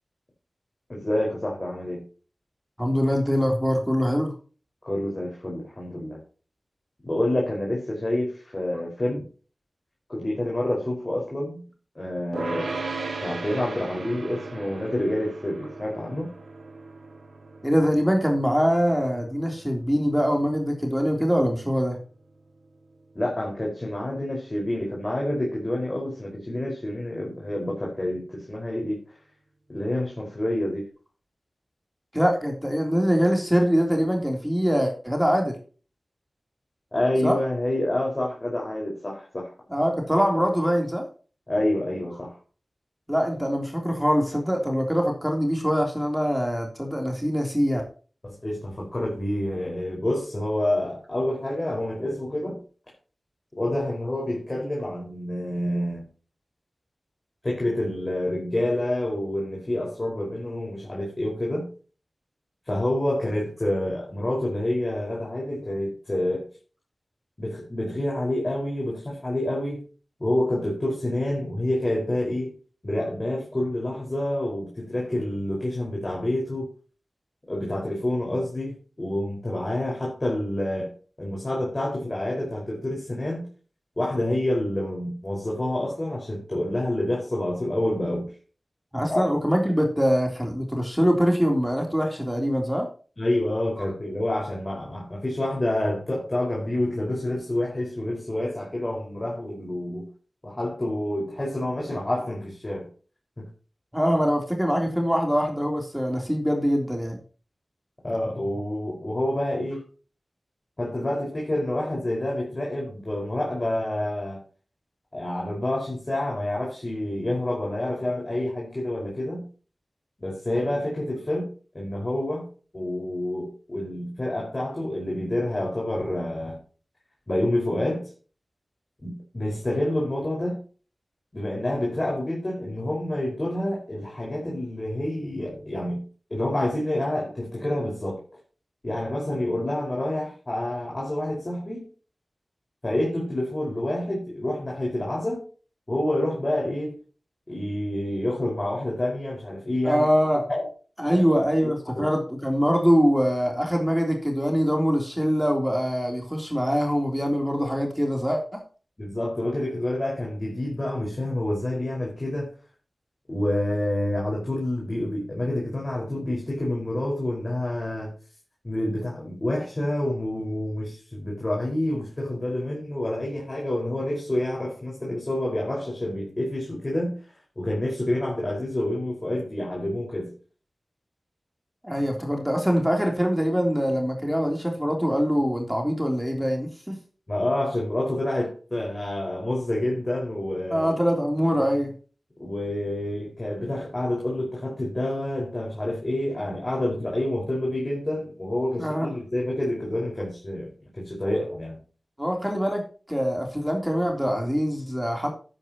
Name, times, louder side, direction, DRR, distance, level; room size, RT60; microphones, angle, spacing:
voice 1, 0.9-2.0 4.8-6.2 7.0-9.3 10.1-11.6 11.9-12.8 13.2-16.3 23.1-29.0 29.7-30.8 36.9-39.5 41.5-42.3 48.2-52.6 53.6-56.0 57.4-61.7 62.7-66.5 67.4-69.8 70.2-72.5 72.8-76.7 77.5-80.9 81.2-83.4 84.0-88.3 89.1-89.2 93.2-100.1 100.4-102.9 103.4-103.5 108.0-109.8 110.8-114.4 115.1-119.4 120.2-122.5 122.7-126.6 127.3-128.1 129.0-130.6 131.3-136.0 136.3-138.2 138.8-141.9 142.8-145.4 145.9-147.0 147.5-150.0 150.5-150.6 151.1-151.2 151.6-152.0 159.0-162.5 163.3-168.1 168.6-177.1 177.5-180.3 187.3-190.9 192.4-201.8, left 1 dB, 40° left, -3 dB, 5.1 m, -28 dB
voice 2, 2.8-4.3 17.6-22.0 32.1-35.6 37.2-37.4 39.7-41.0 43.1-47.8 88.9-92.9 103.9-107.2 149.8-150.4 151.0-158.6 181.8-186.9 190.7-191.9 198.8-199.1 202.2-205.3, equal, 5° right, 1 dB, 3.5 m, -23 dB
sound 1, 12.3-23.7, right 3 dB, 85° right, 2.1 m, -38 dB
12.0 x 10.0 x 3.0 m, 0.38 s
cardioid pair, 40°, 0 cm